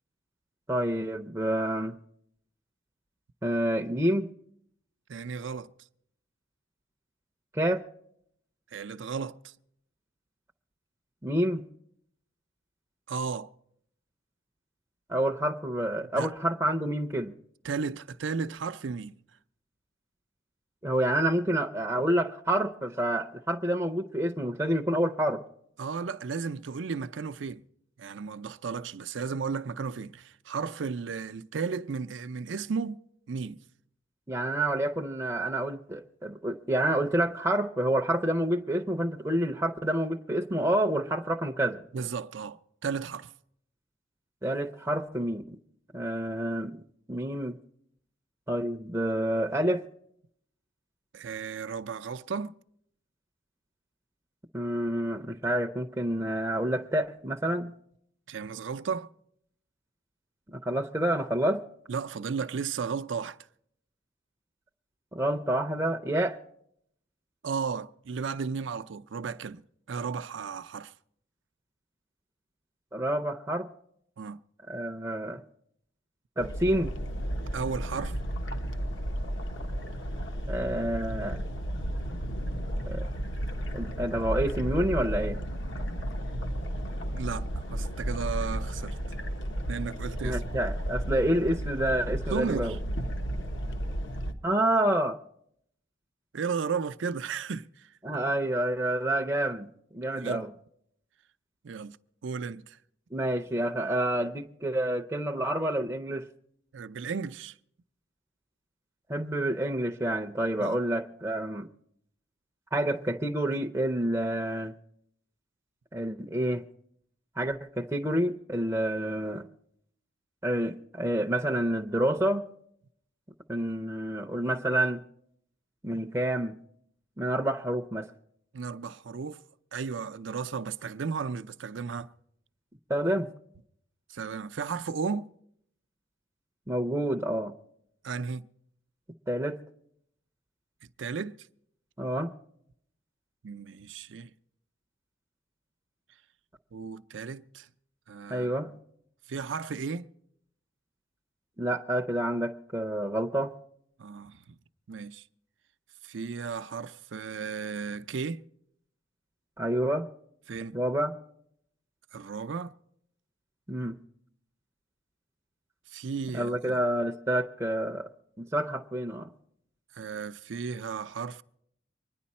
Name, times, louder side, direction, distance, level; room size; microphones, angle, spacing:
voice 1, 0.7-2.0 3.4-4.3 7.5-7.8 11.2-11.6 15.1-17.3 20.8-25.4 34.3-41.8 44.4-45.6 45.9-46.8 47.1-47.6 48.5-49.9 54.5-57.7 60.5-61.6 65.1-66.4 72.9-73.7 74.7-75.4 76.4-76.9 80.5-81.5 82.9-83.1 83.7-85.4 90.2-92.7 94.4-95.2 98.0-100.5 103.1-106.3 109.1-111.7 112.7-114.8 115.9-116.6 117.4-119.5 120.4-122.5 123.5-125.0 125.8-126.6 127.2-128.1 132.9-133.3 136.7-137.5 139.3-139.6 142.0-142.3 148.3-148.7 151.6-153.5 159.6-160.1 160.7-161.1 163.7-164.0 166.3-168.1 168.4-169.3, right 1 dB, 15° right, 0.5 m, -28 dB
voice 2, 5.1-5.7 8.7-9.5 13.1-13.5 16.1-16.3 17.6-19.2 25.8-27.6 28.0-33.0 33.3-33.6 41.9-43.3 51.1-52.6 58.3-59.1 61.9-63.4 67.4-69.6 69.9-70.9 74.2-74.4 77.5-78.2 87.1-89.0 89.7-90.4 92.3-92.8 96.3-97.9 100.1-100.5 101.6-102.0 102.2-102.8 106.7-107.6 110.6-110.8 128.5-129.4 129.7-132.1 134.1-135.3 138.0-138.5 141.0-141.5 143.4-144.3 146.7-147.7 148.1-148.7 149.3-150.1 154.0-154.5 154.9-155.2 156.0-158.4 160.5-160.8 162.1-162.7 165.9-166.8 169.9-171.4, right 5 dB, 70° right, 0.5 m, -34 dB
sound 1, 76.4-94.3, equal, 70° left, 1.0 m, -33 dB
24.5 x 10.0 x 4.2 m
head